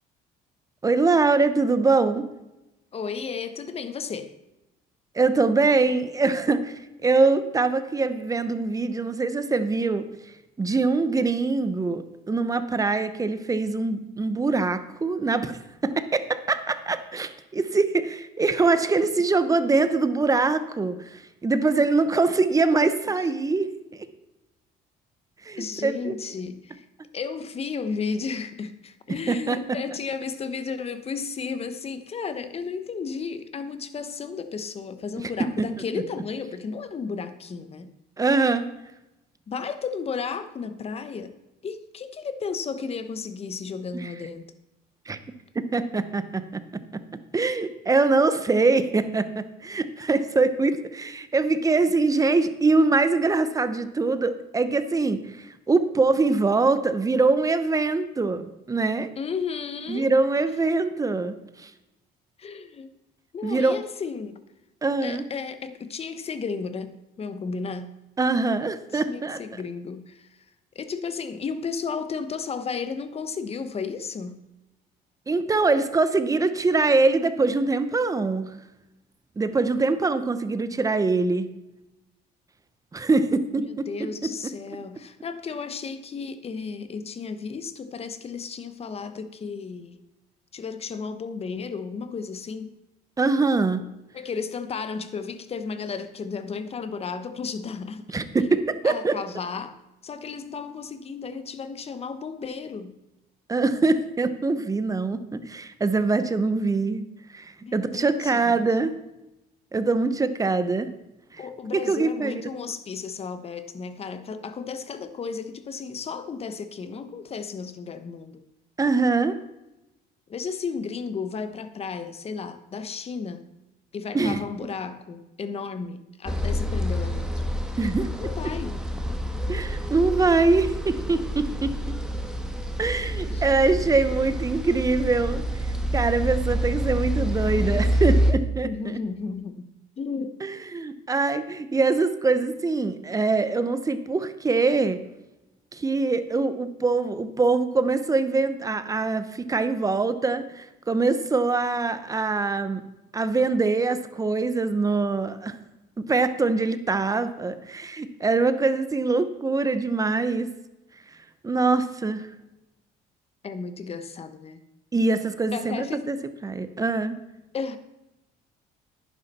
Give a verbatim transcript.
Oi, Laura, tudo bom? Oiê, tudo bem, e você? Eu tô bem. Eu, eu tava aqui vendo um vídeo, não sei se você viu, de um gringo numa praia que ele fez um, um buraco na praia. E se- eu acho que ele se jogou dentro do buraco e depois ele não conseguia mais sair. Gente, eu vi o vídeo. Eu tinha visto o vídeo meio por cima, assim, cara, eu não entendi a motivação da pessoa fazer um buraco daquele tamanho, porque não era um buraquinho, né? Aham. Baita de um buraco na praia. E o que que ele pensou que ele ia conseguir se jogando lá dentro? Eu não sei. Mas foi muito. Eu fiquei assim, gente. E o mais engraçado de tudo é que assim, o povo em volta virou um evento, né? Uhum. Virou um evento. Não, e Virou. assim, é, Aham. é- é- tinha que ser gringo, né? Vamos combinar? Aham. Tinha que ser gringo. E tipo assim, e o pessoal tentou salvar ele e não conseguiu, foi isso? Então, eles conseguiram tirar ele depois de um tempão. Depois de um tempão, conseguiram tirar ele. Meu Deus do céu. Não, porque eu achei que eh, eu tinha visto, parece que eles tinham falado que tiveram que chamar o bombeiro, alguma coisa assim. Aham. Porque eles tentaram, tipo, eu vi que teve uma galera que tentou entrar no buraco pra ajudar a cavar, só que eles não estavam conseguindo, aí tiveram que chamar o bombeiro. Eu não vi, não. Essa parte eu não vi. Meu Eu tô Deus, gente. chocada. Eu tô muito chocada. O, o Por que que Brasil é alguém muito faria? um hospício a céu aberto, né, cara? Ca- Acontece cada coisa que, tipo assim, só acontece aqui, não acontece em outro lugar do mundo. Aham. Veja se um gringo vai pra praia, sei lá, da China e vai cavar um buraco enorme até se prender lá dentro. Não vai. Não vai. Eu achei muito incrível. Cara, a pessoa tem que ser muito doida. Ai, e essas coisas assim, é, eu não sei por que que o, o povo, o povo começou a inventar, a ficar em volta, começou a, a, a vender as coisas no, perto onde ele estava. Era uma coisa assim, loucura demais. Nossa. É muito engraçado, né? E essas Eu coisas sempre até fiz. acontecem em praia. Ah.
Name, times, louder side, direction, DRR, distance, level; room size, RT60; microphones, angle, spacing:
voice 1, 0.8-2.3 5.1-10.1 10.6-23.7 23.9-24.1 25.4-26.1 29.3-29.6 35.6-35.7 38.2-38.6 43.9-44.1 45.1-45.2 45.5-46.5 47.3-59.1 59.9-61.7 63.4-63.8 64.8-65.2 68.2-69.4 75.3-78.6 79.4-81.5 82.9-83.9 93.2-93.8 98.1-99.2 103.5-107.0 107.3-109.0 109.7-110.9 111.3-111.4 111.7-112.3 118.8-119.4 124.1-124.4 127.8-128.1 129.5-131.7 132.8-135.4 135.9-139.0 140.4-145.0 145.7-152.8 153.1-155.6 156.0-160.5 161.4-162.3 164.9-166.2 166.4-167.2, right 3 dB, 20° right, 12 dB, 0.9 m, -23 dB
voice 2, 2.9-4.3 22.8-23.1 25.6-26.9 27.1-37.9 39.5-41.4 41.6-44.5 59.2-60.1 62.4-62.9 63.3-64.4 65.0-67.9 68.9-70.3 70.7-74.4 83.5-90.0 90.5-92.7 94.1-98.1 98.8-103.0 107.6-108.6 111.4-118.4 120.3-123.4 123.9-127.4 128.2-128.8 133.3-133.4 138.6-140.4 163.4-164.6 165.5-166.1 167.5-167.8, left 5 dB, 35° left, 11 dB, 1.0 m, -33 dB
sound 1, 126.3-138.3, equal, 5° right, 1.5 m, -27 dB
11.0 x 9.8 x 4.3 m, 0.96 s
cardioid pair, 110°, 17 cm